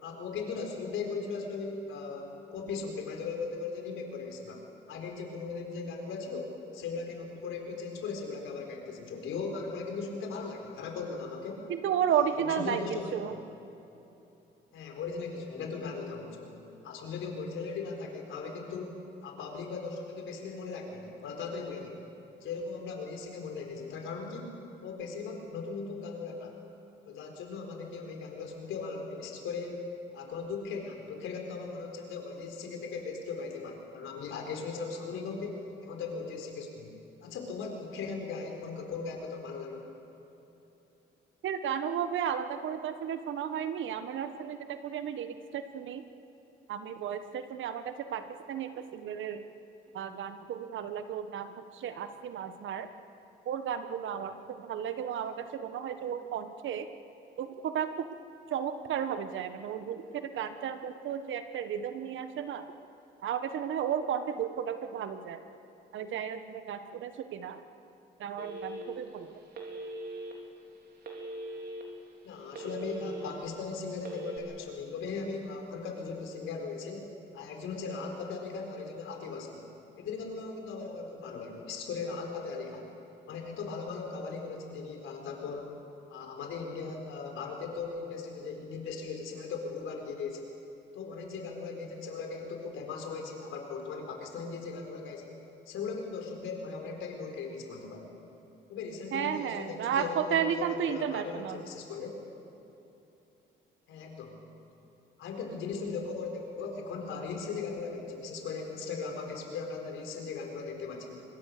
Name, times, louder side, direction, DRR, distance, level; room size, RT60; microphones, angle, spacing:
voice 1, 0.0-11.6 12.1-13.4 14.7-16.5 16.8-22.0 22.4-24.5 24.8-26.5 27.1-29.8 30.1-39.9 72.2-77.1 77.3-79.7 80.0-82.9 83.3-85.7 86.1-90.5 90.9-95.3 95.7-98.1 98.7-102.1 103.9-104.4 105.2-111.2, left 4 dB, 85° left, 2 dB, 4.3 m, -38 dB
voice 2, 11.7-13.3 41.4-46.0 46.7-49.5 49.9-52.9 53.4-56.9 57.4-58.1 58.5-62.7 63.2-65.4 65.9-67.6 68.2-69.3 99.1-101.7, right 8 dB, 75° right, 9 dB, 1.5 m, -33 dB
Telephone, 68.4-69.1 69.5-70.3 71.0-71.8 72.2-73.3 74.0-74.4, right 1 dB, 55° right, 4.3 m, -40 dB
24.5 x 22.0 x 6.8 m, 3.0 s
cardioid pair, 90°, 20 cm